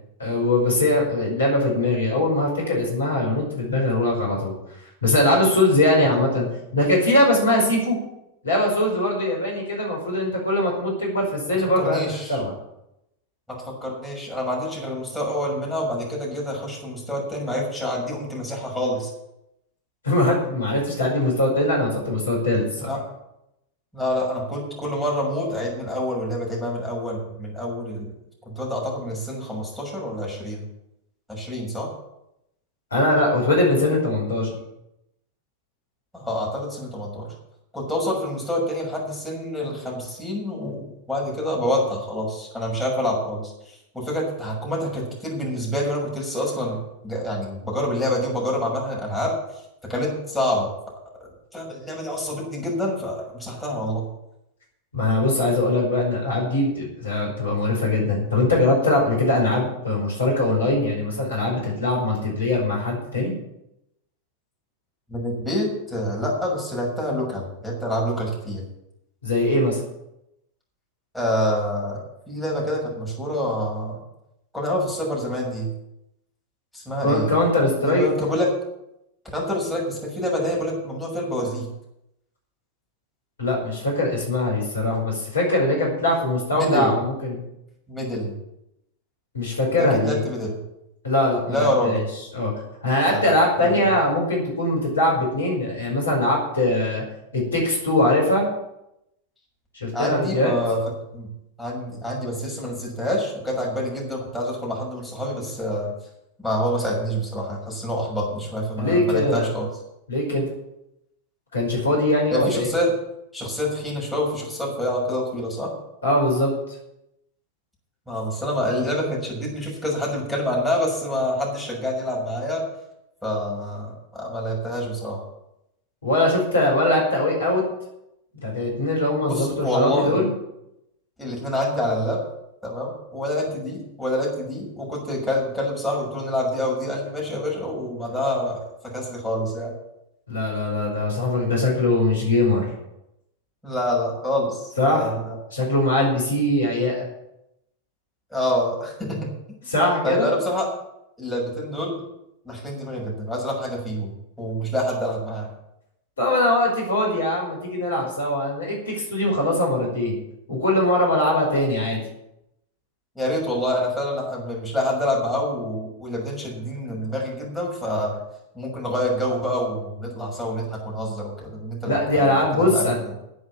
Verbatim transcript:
أه، بس هي اللعبه في دماغي، اول ما هفتكر اسمها هنط في دماغي هقولها على طول. بس العاب السولز يعني عامه، ده كانت في لعبه اسمها سيفو، لعبه سولز برضه ياباني كده، المفروض ان انت كل ما تموت تكبر في ما السجن برضه عايز تفكرنيش تكسبها. ما تفكرنيش انا ما عدتش غير المستوى الاول منها، وبعد كده جيت اخش في المستوى التاني ما عرفتش اعديه، قمت مسيحها خالص. ما ما عرفتش تعدي المستوى التاني، لا انا وصلت المستوى التالت الصراحه. لا لا لا، انا كنت كل مره اموت اعيد من الاول، واللعبه جايبها من الاول من الاول. كنت بادئ اعتقد من السن خمستاشر ولا عشرين. عشرين صح. انا لا كنت بادئ من سن تمنتاشر. اه اعتقد سن تمنتاشر. كنت اوصل في المستوى التاني لحد سن ال خمسين، وبعد كده بودع خلاص انا مش عارف العب خالص. والفكره كانت تحكماتها كانت كتير بالنسبه لي، وانا كنت لسه اصلا جا- يعني بجرب اللعبه دي وبجرب اعملها الالعاب، فكانت صعبه. فاهم اللعبه دي عصبتني جدا فمسحتها والله. ما انا بص عايز اقول لك بقى ان الالعاب دي بتبقى بتبقى مقرفه جدا. طب انت جربت تلعب قبل كده العاب مشتركه اونلاين، يعني مثلا العاب بتتلعب مالتي بلاير مع حد تاني؟ من البيت آه، لا، بس لعبتها لوكال، لعبت العاب لوكال كتير. زي ايه مثلا؟ آه في لعبه كده كانت مشهوره، كنا بنلعبها في السايبر زمان دي، اسمها ايه؟ كاونتر اللي سترايك. كان بيقول لك كانتر سترايك، بس كان في لعبه تانيه بيقول لك ممنوع فيها البوازيك. لا مش فاكر اسمها دي الصراحه، بس فاكر ان هي كانت بتلعب في المستوى ميدل. بتاع ممكن. ميدل. مش انت فاكرها اكيد لعبت دي. ميدل. لا لا ما لا يا راجل. لعبتهاش. اه انا لعبت لا العاب لا. تانية ممكن تكون بتتلعب باتنين، يعني مثلا لعبت التكس تو، عارفها؟ شفت لها عندي فيديوهات. ما ف... عندي عندي بس لسه ما نزلتهاش، وكانت عجباني جدا، كنت عايز ادخل مع حد من صحابي، بس آه، ما هو ما ساعدنيش بصراحه، حاسس ان هو احبطني شويه فما ليه ما لعبتهاش كده؟ خالص. ليه كده؟ ما كانش فاضي يعني يعني في ولا ايه؟ شخصيه شخصيه تخينه شويه، وفي شخصيه رفيعه كده وطويله صح؟ اه بالظبط. اه بس انا ما اللعبه كانت شدتني، شفت كذا حد بيتكلم عنها بس ما حدش شجعني يلعب معايا، ف ما ما لعبتهاش بصراحه. ولا شفت ولا لعبت اوي اوت بتاعت الاتنين اللي هم بص الظابط والحرامي دول؟ والله الاثنين عندي على اللاب، تمام، ولا لعبت دي ولا لعبت دي، وكنت كا- بكلم صاحبي قلت له نلعب دي او دي، قال لي ماشي يا باشا، وبعدها فكسني خالص يعني. لا لا لا، ده صاحبك ده شكله مش جيمر. لا لا خالص صح؟ اه. شكله معاه البي سي عياء. آه. صح طيب انا كده؟ بصراحه اللعبتين دول داخلين دماغي جدا، عايز العب حاجه فيهم ومش لاقي حد العب معاه. طب انا وقتي فاضي يا عم، تيجي نلعب سوا؟ انا ايه التكست دي مخلصها مرتين وكل مره بلعبها تاني عادي. يا ريت والله، انا فعلا مش لاقي حد العب معاه، و- واللعبتين شادين دماغي جدا، فممكن نغير جو بقى ونطلع سوا ونضحك ونهزر وكده، انت لا دي العاب، بص، بتحب العاب.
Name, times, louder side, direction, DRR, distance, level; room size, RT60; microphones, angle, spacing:
voice 1, 0.2-4.5 5.0-6.5 6.7-8.0 8.4-12.0 12.3-12.5 20.0-22.9 32.9-34.5 54.9-63.3 69.2-69.8 77.0-78.0 83.4-87.4 89.3-90.2 91.0-92.0 92.3-92.5 92.8-97.0 97.3-98.5 99.7-100.5 108.8-109.5 110.1-110.5 111.5-112.7 116.0-116.5 126.0-127.6 128.4-130.3 140.3-142.7 144.8-145.1 145.5-147.1 149.7-150.3 156.2-160.2 160.5-162.0 171.8-173.0, left 1 dB, 70° left, -1 dB, 5.4 m, -21 dB
voice 2, 11.7-12.4 13.5-19.1 22.8-23.0 23.9-28.1 28.5-30.6 31.3-31.9 36.1-37.3 37.7-49.3 49.8-50.7 51.5-54.0 65.1-68.6 71.1-74.0 74.5-75.7 76.7-77.3 77.8-78.5 79.3-81.7 86.5-86.9 87.9-88.3 89.8-90.6 91.5-92.1 93.1-93.3 93.6-93.9 99.9-100.8 101.1-101.3 101.6-105.9 106.4-109.7 112.3-112.9 113.3-115.7 118.1-122.6 123.2-125.2 129.2-130.3 131.2-132.2 132.6-139.7 143.6-145.4 148.3-149.3 150.0-150.7 151.2-152.0 152.4-155.5 163.1-168.2 168.5-172.9, left 1 dB, ahead, -4 dB, 6.4 m, -27 dB
12.0 x 8.0 x 8.7 m, 0.84 s
figure-of-eight pair, 90°, 0 cm